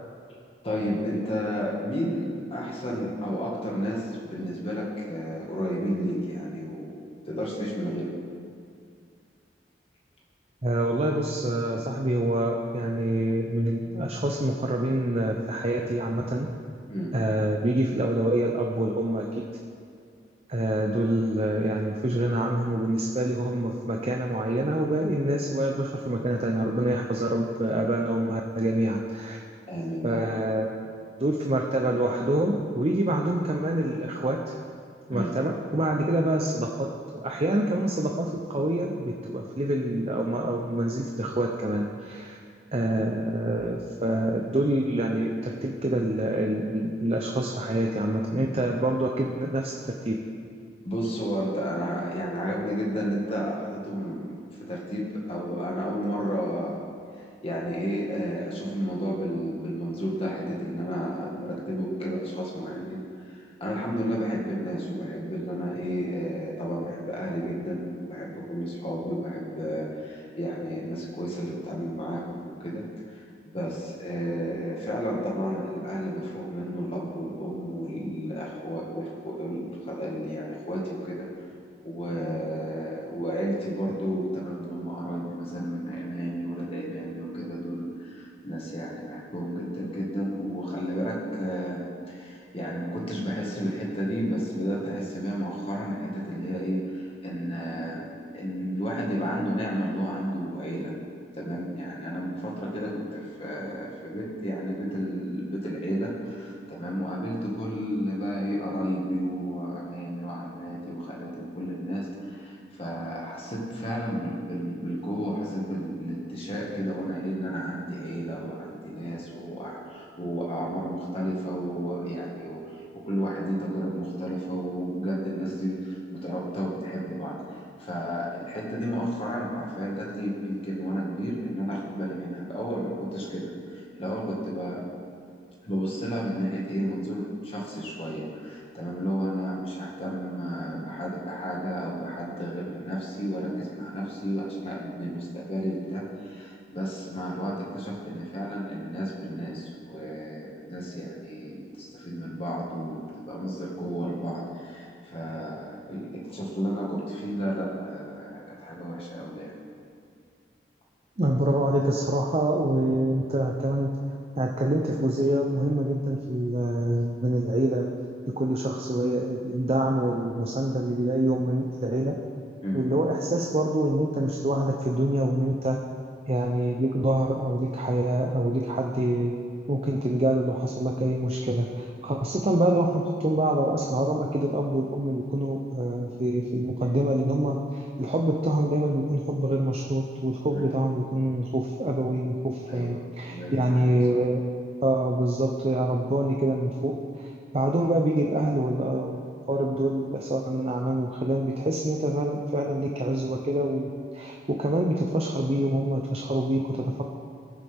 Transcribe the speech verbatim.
طيب انت مين احسن او اكتر ناس بالنسبة لك آه، قريبين ليك يعني ومتقدرش تعيش من غيرهم؟ أه والله بص، آه، صاحبي هو يعني من الأشخاص المقربين آه، في حياتي عامة. مم. أه بيجي في الأولوية الأب والأم أكيد. أه دول آه، يعني مفيش غنى عنهم، وبالنسبة لي هم في مكانة معينة، وباقي الناس وباقي البشر في مكانة تانية. ربنا يحفظ يا رب آبائنا وأمهاتنا جميعا. امين يا رب. فدول في مرتبة لوحدهم، ويجي بعدهم كمان الإخوات في مم. مرتبة، وبعد كده بقى الصداقات. أحيانا كمان الصداقات القوية بتبقى في ليفل أو أو منزلة الإخوات كمان. آه فدول يعني ترتيب كده ال- ال- الأشخاص في حياتي عامة. أنت برضو أكيد نفس الترتيب. بص، هو انت انا يعني عجبني جدا ان انت حاططهم في ترتيب، او انا اول مرة يعني ايه آه، اشوف الموضوع بال- بالمنظور ده، حتة ان انا برتبهم كده اشخاص معينين. انا الحمد لله بحب الناس، وبحب ان انا ايه آه، طبعا بحب اهلي جدا، وبحب كل اصحابي، وبحب آه، يعني الناس الكويسة اللي بتعامل معاهم وكده. بس آه، فعلا طبعا الاهل مفروغ منه، الاب والام والاخوة والخو... والخ... ال- يعني اخواتي وكده و... وعيلتي برضو تمام، اللي هم قرايبي مثلا من عمامي ولاد عمامي وكده. دول ناس يعني بحبهم جدا جدا. وخلي بالك آه، يعني ما كنتش بحس بالحتة دي، بس بدأت أحس بيها مؤخرا، حتة اللي هي إيه، إن إن الواحد يبقى عنده نعمة اللي هو عنده عيلة. تمام. يعني أنا من فترة كده كنت في في بيت، يعني بيت ال... بيت العيلة. تمام. وقابلت كل بقى إيه قرايبي وعمامي وعماتي وخالاتي وكل الناس. فحسيت فعلا بال... بال... بالقوة، وحسيت بالانتشاء كده، وأنا إيه اللي أنا عندي عيلة وعندي ناس و... وأعمار مختلفة، ويعني و... وكل واحد ليه تجارب مختلفة، وبجد الناس دي مترابطة وبتحب بعض. فالحتة دي مؤخرا حرفيا جات لي يمكن وأنا كبير، إن أنا أخد بالي منها. الأول ما كنتش كده. الأول كنت ب... ببص لها من ناحية إيه، منظور شخصي شوية. تمام. اللي هو أنا مش ههتم بحد بحاجة أو بحد غير لنفسي، وأركز مع نفسي عشان أبني مستقبلي وبتاع. بس مع الوقت اكتشفت ان فعلا الناس بالناس، والناس يعني بتستفيد من بعض وبتبقى مصدر قوة لبعض. فاكتشفت ان انا كنت فيه ده لا، آه، كانت حاجة وحشة قوي يعني. برافو عليك الصراحة. وأنت كمان يعني اتكلمت في جزئية مهمة جدا في ال- من العيلة لكل شخص، وهي الدعم والمساندة اللي بيلاقيهم من العيلة. مم. واللي هو إحساس برضو إن أنت مش لوحدك في الدنيا، وإن أنت يعني ليك ظهر أو ليك حياة أو ليك حد ممكن تلجأ له لو حصل لك أي مشكلة. خاصة بقى لو إحنا نحطهم بقى على رأس الهرم، أكيد الأب والأم بيكونوا آه، في في المقدمة، لأن هم الحب بتاعهم دايما بيكون حب غير مشروط، والخوف مم. بتاعهم بيكون خوف أبوي، خوف آه، ايوه، الله يفتح عليك، يعني صح. آه بالظبط رباني كده من فوق. بعدهم بقى بيجي الأهل والأقارب دول، سواء من أعمام وخلان. بتحس إن أنت فعلا فعلا ليك عزوة كده، و... وكمان بتتفشخر بيهم وهم يتفشخروا بيك، وتتفكر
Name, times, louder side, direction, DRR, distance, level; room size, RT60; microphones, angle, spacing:
voice 1, 0.6-8.2 16.9-17.1 29.7-30.2 35.1-35.3 50.8-56.8 57.2-81.3 81.8-101.0 101.3-122.6 122.9-134.8 135.6-159.6 172.6-172.9 190.5-190.6 192.7-194.2, equal, 35° left, -3 dB, 1.9 m, -32 dB
voice 2, 10.6-16.5 17.1-19.4 20.5-29.4 30.0-30.7 31.2-34.5 35.1-36.7 37.1-42.4 42.7-50.1 161.2-163.9 164.4-167.9 168.4-172.2 172.7-175.8 176.3-179.3 179.7-194.4 194.8-199.2 199.5-203.9 204.1-207.0, right 1 dB, 35° right, 1 dB, 0.8 m, -26 dB
21.5 x 7.5 x 3.6 m, 2.3 s
head